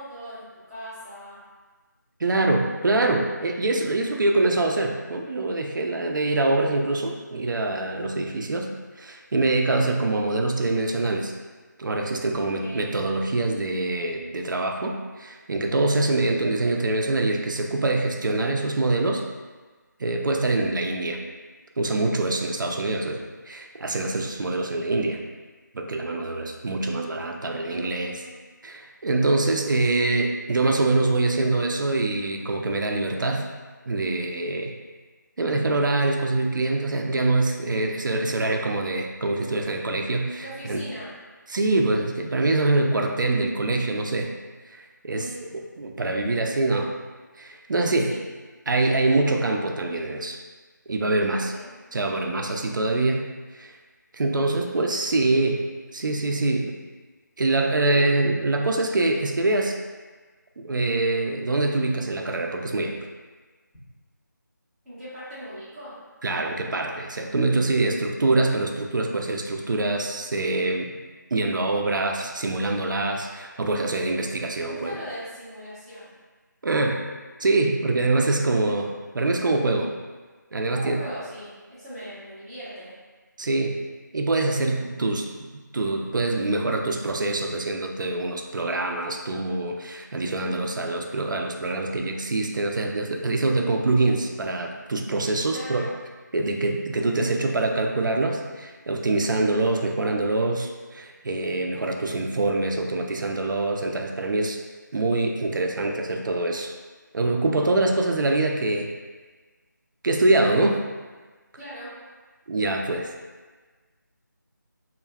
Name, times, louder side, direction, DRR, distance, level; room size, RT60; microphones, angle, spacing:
voice 1, 0.0-1.4 12.3-12.8 27.3-28.3 30.0-30.2 40.4-41.1 45.1-45.4 48.0-48.2 51.3-51.7 64.8-65.9 74.6-76.1 80.7-82.9 90.4-90.9 95.5-95.9 111.6-111.9, equal, ahead, -21 dB, 0.4 m, -40 dB
voice 2, 2.2-8.7 9.0-11.3 11.8-19.2 20.0-21.2 21.8-25.2 25.7-28.2 28.6-33.5 33.9-34.7 35.4-40.8 41.5-44.3 44.7-45.3 45.8-46.9 47.4-48.1 48.7-50.4 50.9-51.5 51.9-53.8 54.1-55.6 55.9-56.7 57.4-59.8 60.6-63.0 66.2-70.9 71.3-75.0 76.6-77.0 77.4-79.9 80.5-81.0 83.4-83.8 84.1-85.3 85.7-95.8 96.3-104.6 104.9-106.7 107.1-108.9 110.0-110.8 112.5-113.1, right 2 dB, 75° right, 2 dB, 0.4 m, -24 dB
2.3 x 2.1 x 3.2 m, 1.4 s
figure-of-eight pair, 165°, 10 cm